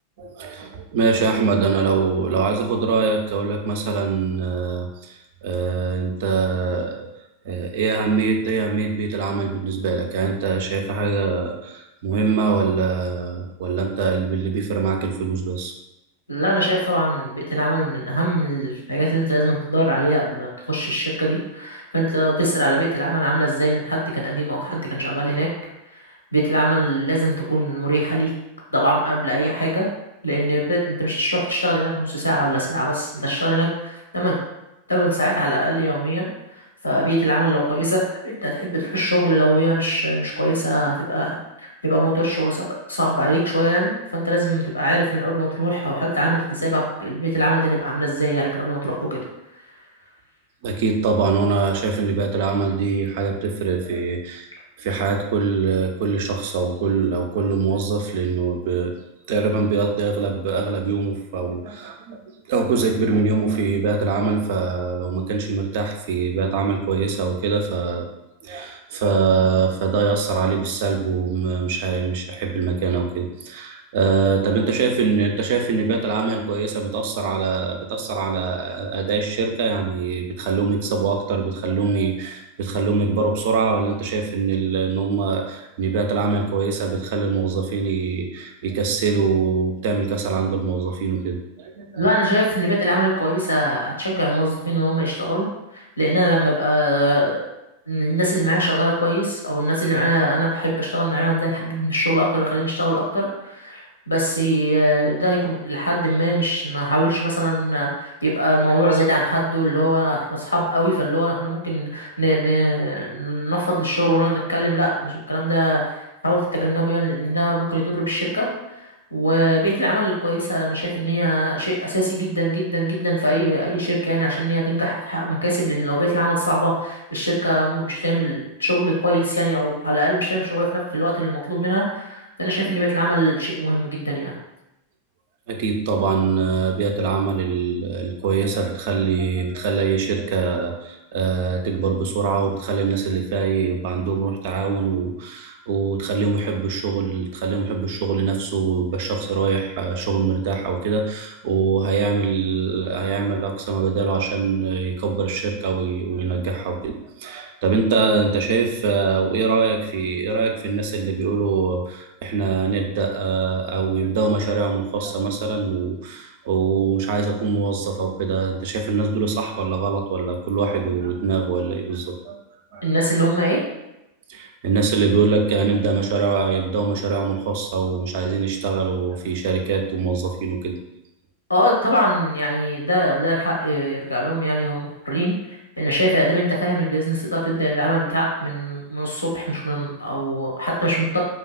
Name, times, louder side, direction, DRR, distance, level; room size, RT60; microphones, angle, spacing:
voice 1, 0.2-7.1 7.4-15.7 50.6-54.5 54.8-58.9 59.3-62.2 62.5-68.1 68.4-92.2 135.5-156.9 157.2-172.4 172.7-172.8 174.3-180.8, right 5 dB, 50° right, 3 dB, 0.3 m, -23 dB
voice 2, 16.3-25.5 25.9-26.0 26.3-28.3 28.7-29.9 30.2-34.4 34.9-36.3 36.8-49.2 91.9-95.5 95.7-97.4 97.9-116.0 116.2-134.3 172.8-173.6 181.5-191.2, right 1 dB, 80° left, -1 dB, 0.5 m, -22 dB
2.6 x 2.3 x 2.2 m, 0.91 s
figure-of-eight pair, 90°, 0 cm